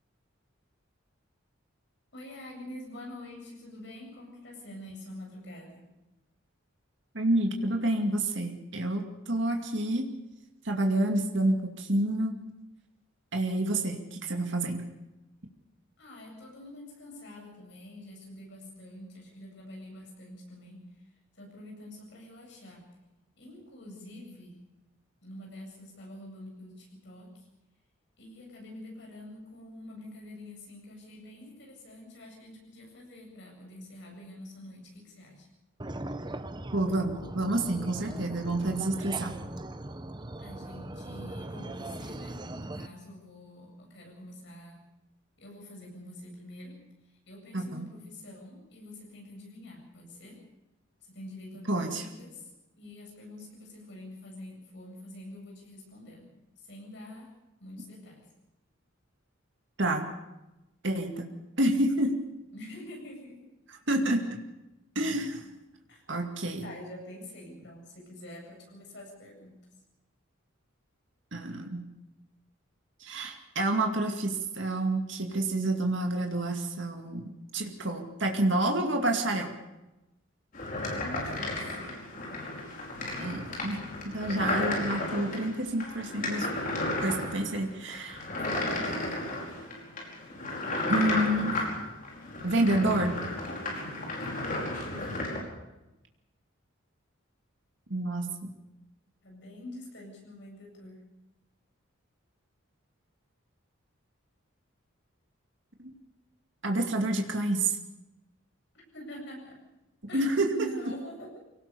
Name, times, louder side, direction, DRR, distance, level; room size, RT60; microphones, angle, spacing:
voice 1, 2.1-5.9 16.0-20.8 21.3-22.9 23.4-24.6 25.2-27.5 28.2-35.5 40.4-44.8 45.4-46.8 47.3-50.4 51.0-52.5 52.8-56.3 56.6-57.3 57.6-58.3 62.5-63.5 65.9-66.0 66.6-69.6 80.7-81.8 88.4-89.3 94.8-95.3 99.2-101.0 108.9-109.6 110.1-111.4, left 1 dB, 55° left, 0 dB, 8.0 m, -46 dB
voice 2, 7.1-10.1 10.6-12.3 13.3-14.9 36.7-39.4 47.5-47.9 51.7-52.1 59.8-60.1 60.8-61.3 61.6-62.1 63.9-64.2 65.0-65.5 66.1-66.7 71.3-71.8 73.0-79.5 83.2-83.8 84.0-86.5 87.0-88.2 90.9-91.6 92.4-93.2 97.9-98.5 105.8-105.9 106.6-107.8 110.1-110.7, right 1 dB, 60° right, 3 dB, 2.3 m, -28 dB
sound 1, 35.8-42.9, right 1 dB, 20° right, 0.8 m, -40 dB
sound 2, 80.5-95.4, left 2 dB, 40° left, 5.1 m, -33 dB
24.5 x 18.0 x 7.0 m, 0.98 s
head